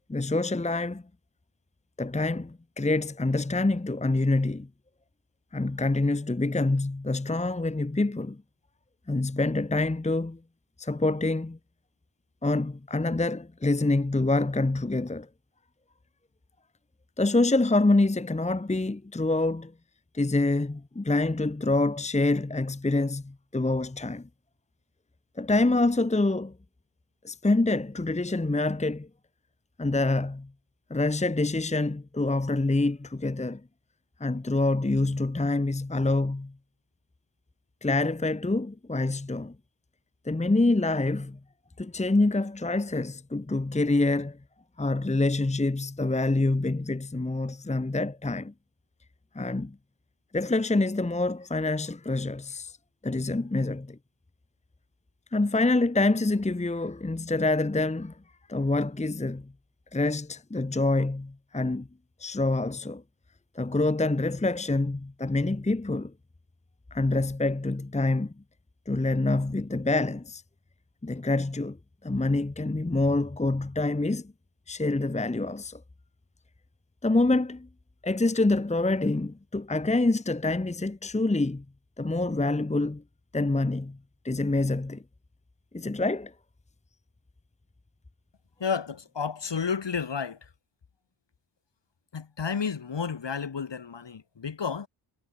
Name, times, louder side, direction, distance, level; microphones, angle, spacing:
voice 1, 0.1-1.0 2.0-4.7 5.5-8.4 9.1-10.4 10.8-11.6 12.4-15.3 17.2-19.7 20.1-24.2 25.4-26.5 27.2-29.1 29.8-30.5 30.9-33.6 34.2-36.5 37.8-39.5 40.2-41.4 41.8-44.4 44.8-48.5 49.3-49.8 50.3-52.8 53.0-54.0 55.3-58.1 58.5-59.5 59.9-61.9 62.2-63.0 63.5-66.1 66.9-68.3 68.9-70.4 71.0-71.8 72.0-74.3 74.7-75.8 77.0-77.7 78.0-81.6 82.0-83.0 83.3-84.0 84.2-85.0 85.7-86.3, left 2 dB, 15° left, 1.3 m, -26 dB
voice 2, 88.6-90.5 92.1-94.9, left 6 dB, 60° left, 6.5 m, -31 dB
cardioid pair, 60°, 49 cm